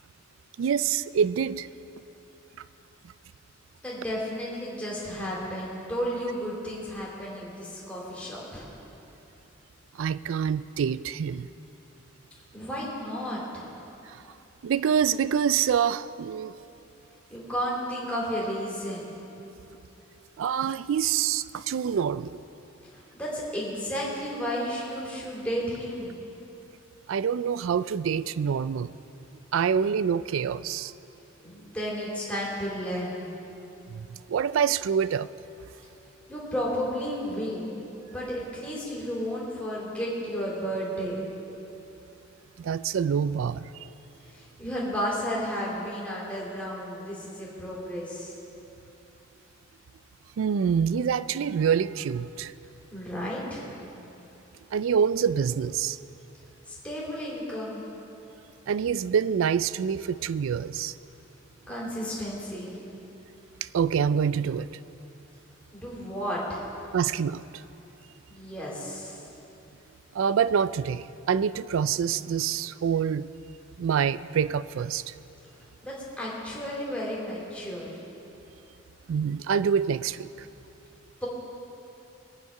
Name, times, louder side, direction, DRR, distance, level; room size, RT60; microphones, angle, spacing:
voice 1, 0.6-1.7 10.0-11.5 14.6-16.5 20.4-22.4 27.1-28.9 29.5-30.9 33.9-35.3 42.6-43.7 50.4-52.5 54.7-56.0 58.7-60.9 63.7-64.7 66.9-67.4 70.1-73.3 73.8-75.1 79.1-80.3, right 7 dB, 90° right, 17 dB, 0.4 m, -26 dB
voice 2, 3.8-8.7 12.5-13.7 17.3-19.1 22.9-26.2 31.4-33.3 36.3-37.7 38.1-41.2 44.3-48.4 52.9-53.6 56.7-57.8 61.7-62.8 65.7-66.7 68.3-69.3 75.8-78.0 81.2-81.3, equal, 5° left, -6 dB, 3.4 m, -33 dB
21.5 x 9.4 x 5.5 m, 3.0 s
head